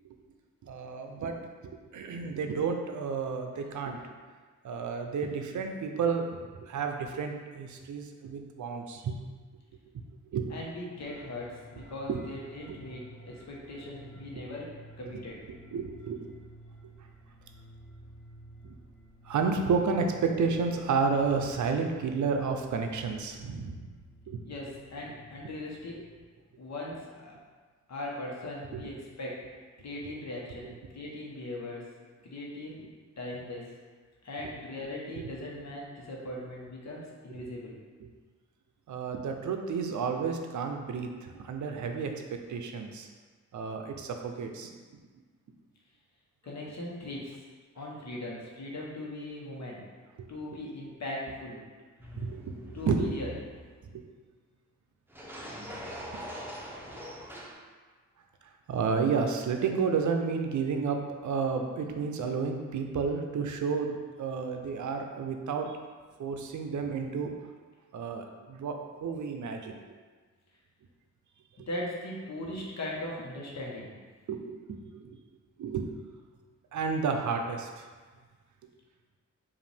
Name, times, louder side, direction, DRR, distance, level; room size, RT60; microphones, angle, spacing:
voice 1, 0.6-1.3 1.6-4.1 4.6-9.2 10.3-10.5 12.1-12.2 12.7-12.9 15.1-15.2 15.5-16.3 18.6-18.7 19.3-23.8 24.3-24.4 28.7-28.8 35.2-35.3 37.4-37.5 38.0-38.1 38.9-43.1 43.5-44.7 50.2-50.3 52.2-53.2 53.9-54.1 58.7-65.7 66.2-67.3 67.9-69.8 71.6-71.7 74.3-75.2 75.6-75.9 76.7-77.9, right 5 dB, 70° right, 4 dB, 0.5 m, -31 dB
voice 2, 10.5-15.4 24.4-26.0 26.6-27.4 27.9-29.4 29.8-31.9 32.2-32.8 33.2-33.8 34.2-37.8 46.4-47.4 47.7-49.8 50.3-51.6 52.7-53.3 71.7-73.9, left 1 dB, 60° left, -3 dB, 1.1 m, -39 dB
sound 1, 11.0-26.2, right 1 dB, 80° left, 0.8 m, -52 dB
sound 2, 52.0-53.7 55.1-57.5, equal, 5° right, 1.0 m, -43 dB
4.8 x 2.6 x 3.4 m, 1.4 s
cardioid pair, 55°, 31 cm